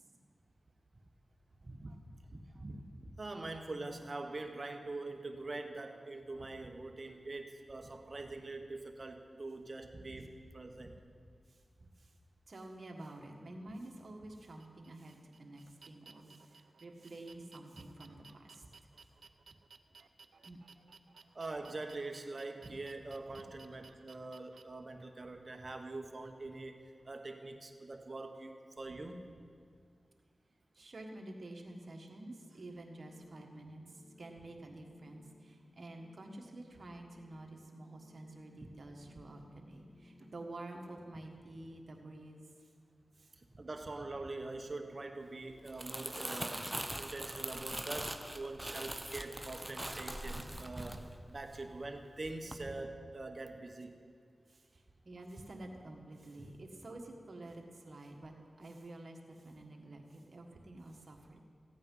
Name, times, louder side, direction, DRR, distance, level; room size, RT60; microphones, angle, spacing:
voice 1, 1.6-2.0 2.3-11.0 11.8-11.9 17.7-17.8 21.3-29.3 38.6-38.7 43.5-46.7 47.0-54.0, right 2 dB, 45° right, 4 dB, 1.1 m, -44 dB
voice 2, 12.5-18.6 20.4-20.6 21.3-21.4 30.7-42.7 43.2-43.3 54.5-61.4, right 2 dB, 60° right, 2 dB, 1.5 m, -50 dB
sound 1, 14.6-24.6, right 5 dB, 85° right, 0.5 m, -59 dB
sound 2, 32.3-40.4, left 2 dB, 60° left, 2.1 m, -62 dB
Crumpling crinkling, 45.5-51.9 52.2-52.5, right 1 dB, 15° right, 0.7 m, -42 dB
14.5 x 8.8 x 5.5 m, 2.1 s
cardioid pair, 55°, 0 cm